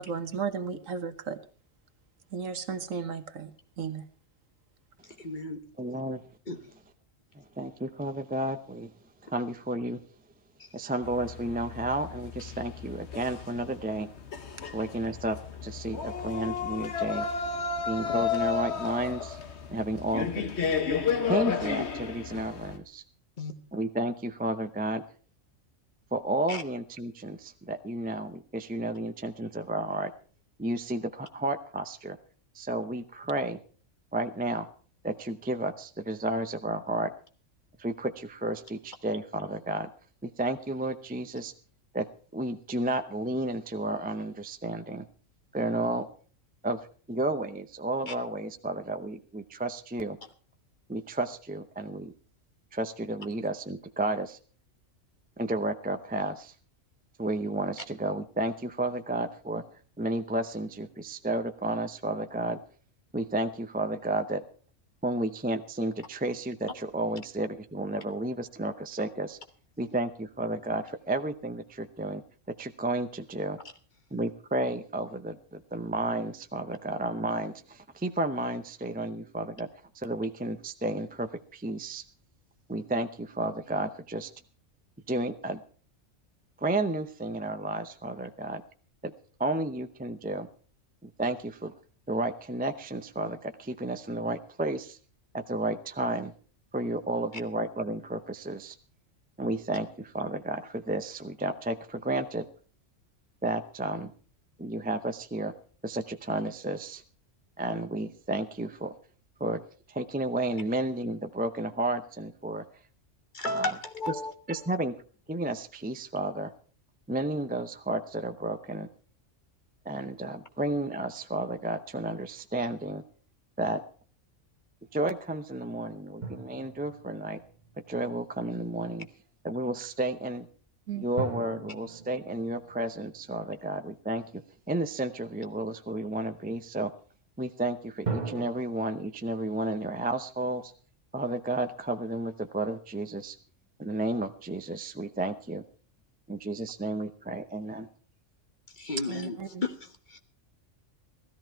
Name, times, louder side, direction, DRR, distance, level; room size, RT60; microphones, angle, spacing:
voice 1, 0.0-1.4 2.3-3.5 3.8-4.0 130.9-131.0 149.1-149.7, right 6 dB, 80° right, 10 dB, 1.5 m, -34 dB
voice 2, 5.2-5.6 6.5-6.6 23.4-23.5 26.5-26.6 48.1-48.2 113.3-114.3 148.8-149.7 150.1-150.2, left 2 dB, 40° left, 7 dB, 1.3 m, -33 dB
voice 3, 5.8-6.2 7.3-8.9 9.2-10.0 10.7-14.1 14.7-17.3 17.8-19.4 19.7-20.4 21.3-23.0 23.7-25.0 26.1-30.1 30.6-32.2 32.5-33.6 34.1-34.7 35.0-37.1 37.8-39.9 40.2-41.5 41.9-42.1 42.3-45.0 45.5-46.1 46.6-46.8 47.1-50.2 50.9-52.1 52.7-54.4 55.4-56.5 57.2-59.6 60.0-62.6 63.1-64.4 65.0-69.4 69.8-72.2 72.5-73.6 74.1-79.7 79.9-82.0 82.7-84.3 85.1-85.6 86.6-88.6 89.0-89.1 89.4-90.5 91.0-91.7 92.1-95.0 95.3-96.3 96.7-98.8 99.4-102.5 103.4-104.1 104.6-105.5 105.8-107.0 107.6-108.9 109.4-109.6 109.9-112.6 113.4-113.8 114.1-114.2 114.5-115.0 115.3-116.5 117.1-118.9 119.9-123.0 123.6-123.8 124.9-127.4 127.9-129.1 129.4-130.5 130.9-134.4 134.7-136.9 137.4-140.7 141.1-143.4 143.8-145.6 146.3-147.9, right 1 dB, 15° right, 8 dB, 0.4 m, -32 dB
sound 1, 11.0-22.8, left 6 dB, 60° left, 1.4 m, -32 dB
sound 2, 126.2-128.2 131.2-134.4 138.0-138.5, right 4 dB, 35° right, 1.6 m, -38 dB
16.5 x 13.5 x 4.5 m, 0.42 s
omnidirectional pair, 1.3 m